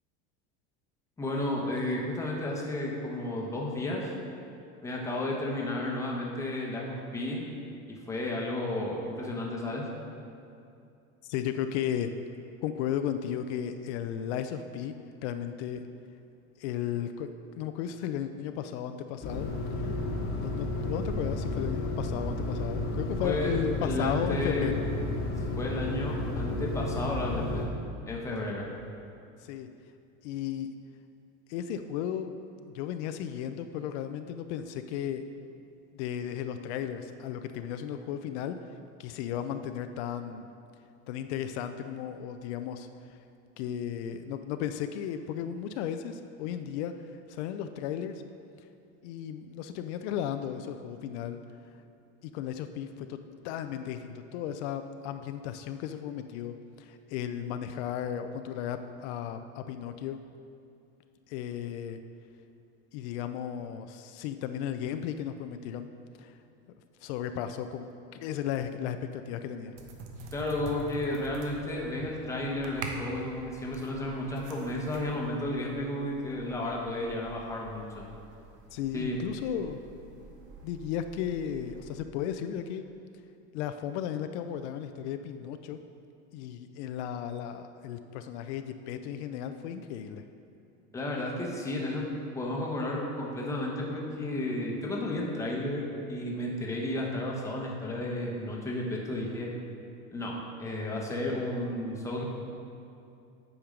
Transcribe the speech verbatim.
Bueno, eh, justamente hace como dos días me acabo de terminar nuevamente Life of Pi y fue algo impresionante, ¿sabes? Sí, yo creo que concuerdo contigo que el Lies of P realmente, el, cu- no me acuerdo si es el año pasado o antepasado, no, no, ¿vos no te acuerdas si fue el año pasado o antepasado? Creo que fue el Fue el pasado en febrero. ante, fue el año antepasado realmente, en febrero. Sí, y ese juego yo venía siguiendo, pero realmente no pensé que de- desde los trailers a lo que terminó siendo el juego final, que se iba a mantener tan, tan interesante como, o digamos, que no, no pensé que, porque muchas veces hoy en día salen los trailers y no se termina trasladando eso al juego final. Y con Lies of P fue totalmente distinto. Toda esa ambientación que se prometió, el manejar o controlar a, a- a Pinocchio, eh, y digamos, sí, también el gameplay que nos prometieron sobrepasó con creces las, las expectativas que tenía. Claro, como que realmente ves el tráiler, ves todo y como que siempre suelen ser muchas promesas y al momento del gameplay como que te- la vara puede llegar a bajar mucho. Sí, Sí, incluso dirías que, o sea, se puede decir ya que la forma también en la que abordaron la historia de Pinocho y en la, la- el personaje de Geppetto en general fue increíble. la verdad que sí, en eso podemos concordar completamente porque yo cuando vi el tráiler y me enteré que iba a estar basado en la historia de Pinocho y Gepetto dije, no, eh, va a ser un Soul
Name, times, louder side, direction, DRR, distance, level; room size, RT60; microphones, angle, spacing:
voice 1, 1.2-4.1 4.8-7.4 7.9-9.9 23.2-24.7 25.6-27.7 28.0-28.7 70.3-78.1 78.9-79.2 90.9-92.1 92.3-99.5 100.1-102.3, left 1 dB, 10° left, -2 dB, 1.0 m, -32 dB
voice 2, 11.2-12.1 12.6-14.9 15.2-15.8 16.6-20.0 20.4-24.8 25.9-26.0 29.4-29.7 30.2-30.7 31.5-32.3 32.7-35.2 35.9-38.7 39.0-40.5 41.1-43.2 43.6-48.2 49.0-51.4 52.2-53.2 53.4-60.2 61.3-62.0 62.9-65.9 66.2-66.4 67.0-67.9 68.2-69.7 78.7-79.8 80.6-82.9 83.5-85.8 86.3-90.2, left 9 dB, 75° left, 8 dB, 0.5 m, -35 dB
sound 1, 19.2-27.6, left 2 dB, 30° left, 1.2 m, -32 dB
sound 2, 69.8-82.0, right 3 dB, 80° right, 1.1 m, -46 dB
8.7 x 5.2 x 5.0 m, 2.5 s
cardioid pair, 155°, 34 cm